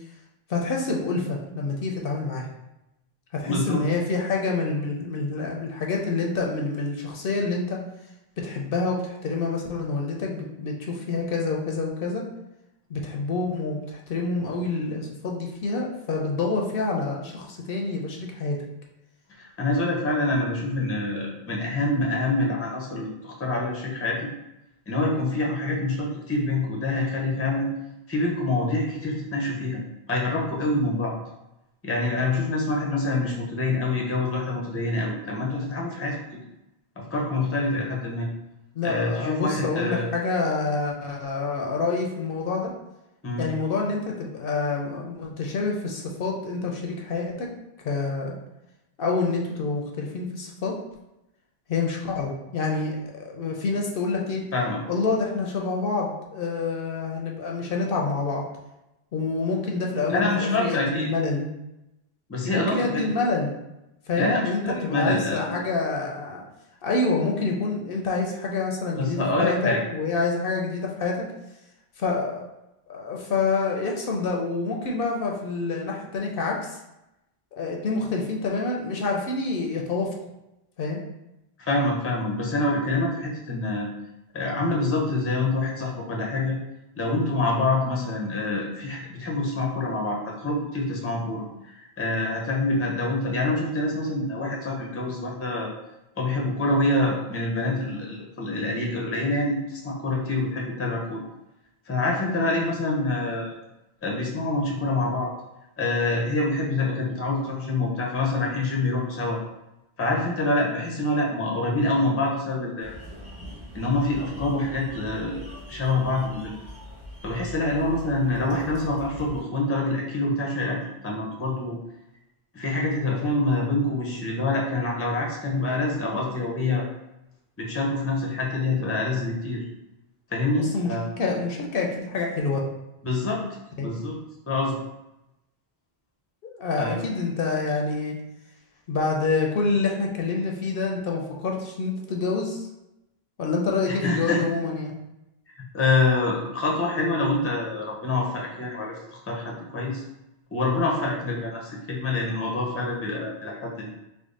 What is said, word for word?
فهتحس بألفة لما تيجي تتعامل معاها. هتحس ان بالظبط. هي في حاجة من من من من الحاجات اللي انت من من الشخصية اللي انت بتحبها وبتحترمها. مثلا والدتك بت- بتشوف فيها كذا وكذا وكذا، بتحبهم وبتحترمهم قوي الصفات دي فيها، فبتدور فيها على شخص تاني يبقى شريك حياتك. انا عايز اقول لك فعلا، انا بشوف ان من اهم اهم العناصر اللي تختار عليها شريك حياتك ان هو يكون في حاجات مشتركه كتير بينكم، وده هيخلي فعلا في بينكم مواضيع كتير تتناقشوا فيها، هيقربكم قوي من بعض. يعني انا بشوف ناس، واحد مثلا مش متدين قوي يتجوز واحده متدينه قوي، طب ما انتوا هتتعبوا في حياتكم كده، افكاركم مختلفه الى حد ما. أه لا تشوف بص، واحد اقول لك أه حاجة. رأيي في الموضوع ده، مم، يعني موضوع ان انت تبقى متشابه في الصفات انت وشريك حياتك، آه، او ان انتوا تبقوا مختلفين في الصفات، هي مش قاعدة يعني. آه، في ناس تقول لك ايه، فاهمك. الله ده احنا شبه بعض، آه هنبقى مش هنتعب مع بعض. وممكن ده في لا الاول لا، وفي مش الاخر شرط يؤدي اكيد، للملل. بس هي ممكن اضافه يؤدي فكره. للملل. لا فاهم لا، مش ان انت فكره بتبقى ملل، عايز لا. حاجة. ايوه ممكن يكون انت عايز حاجة مثلا بس جديدة في هقول لك حياتك، حاجه. وهي عايزة حاجة جديدة في حياتك. ف فيحصل ده. وممكن بقى في الناحية التانية كعكس، آه، اتنين مختلفين تماما مش عارفين يتوافقوا. فاهم. فاهمك فاهمك، بس انا بكلمك في حته ان آه، عامله بالظبط زي وانت واحد صاحبك ولا حاجه، لو انتوا مع بعض مثلا آه، في ح- بتحبوا تسمعوا كوره مع بعض، هتخرجوا كتير تسمعوا كوره. آه، هتعمل لو انت، يعني انا شفت ناس مثلا، واحد صاحبي متجوز واحده هو بيحب الكوره، وهي من البنات ال- ال- القليل القليله يعني اللي بتسمع كوره كتير وبتحب تتابع كوره. فعارف انت بقى ايه مثلا، آه، آه، بيسمعوا ماتش كوره مع بعض. آه، هي بتحب، كانت متعوده تروح جيم وبتاع، فمثلا رايحين جيم يروحوا سوا. فعارف انت، لا لا، بحس ان هو لا، ما قريبين قوي من بعض بسبب ال... ان هم في افكار وحاجات آه، شبه بعض ما بينهم. فبحس لا، اللي هو مثلا لو واحده مثلا ما بتعرفش تطبخ وانت راجل اكيل وبتاع شايل اكل، طب ما انتوا برضو في حاجات هتبقى فاهم بينكم، مش اللي هو لا، كان لو العكس كان هيبقى ألذ، او قصدي لو هي بتشاركوا في نفس الحته دي هتبقى ألذ بكتير. فاهمني؟ بص، المشاركة المشاركة أكيد حاجة حلوة. فبالظبط فاهم؟ بالظبط ده قصدي. آه، أكيد أنت يعني بعد كل اللي احنا اتكلمنا فيه ده، أنت ما فكرتش إن أنت تتجوز؟ ولا أنت رأيك إيه في الجواز عموما يعني؟ آه، خطوة حلوة لو انت ربنا وفقك يعني وعرفت تختار حد كويس، وربنا وفقك، نرجع نفس الكلمة، لأن الموضوع فعلا بيبقى إلى حد ما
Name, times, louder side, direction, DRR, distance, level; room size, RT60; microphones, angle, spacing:
voice 1, 0.5-2.5 3.3-7.8 8.4-12.2 12.9-18.6 38.7-42.7 43.4-47.5 47.8-48.4 49.0-50.7 51.7-54.4 54.9-58.4 59.1-61.5 62.4-63.6 64.1-66.4 66.8-71.2 72.0-72.4 72.9-76.8 77.5-80.1 80.8-81.0 102.6-102.7 130.6-130.9 131.2-132.6 133.8-134.0 136.4-138.2 138.9-142.7 143.4-144.9, left 3 dB, 70° left, 0 dB, 0.7 m, -27 dB
voice 2, 3.5-3.8 19.4-24.3 24.9-27.7 28.1-29.8 30.1-31.2 31.8-36.2 37.0-38.3 38.8-40.1 43.2-43.5 54.5-54.8 60.1-61.1 62.3-63.0 64.2-65.6 68.9-69.8 81.6-83.9 84.3-86.6 87.0-95.7 96.2-101.2 101.9-103.5 104.0-105.3 105.8-109.4 110.0-112.9 113.7-116.5 117.2-120.8 121.0-121.8 122.5-126.8 127.6-129.6 130.3-131.0 133.0-133.4 133.8-134.2 134.5-134.8 136.8-137.0 144.0-144.4 145.7-149.0 149.3-150.0 150.5-153.9, left 2 dB, 20° left, -2 dB, 0.5 m, -26 dB
sound 1, 112.8-119.4, left 1 dB, 30° right, 1.3 m, -42 dB
3.5 x 2.1 x 3.8 m, 0.91 s
omnidirectional pair, 1.0 m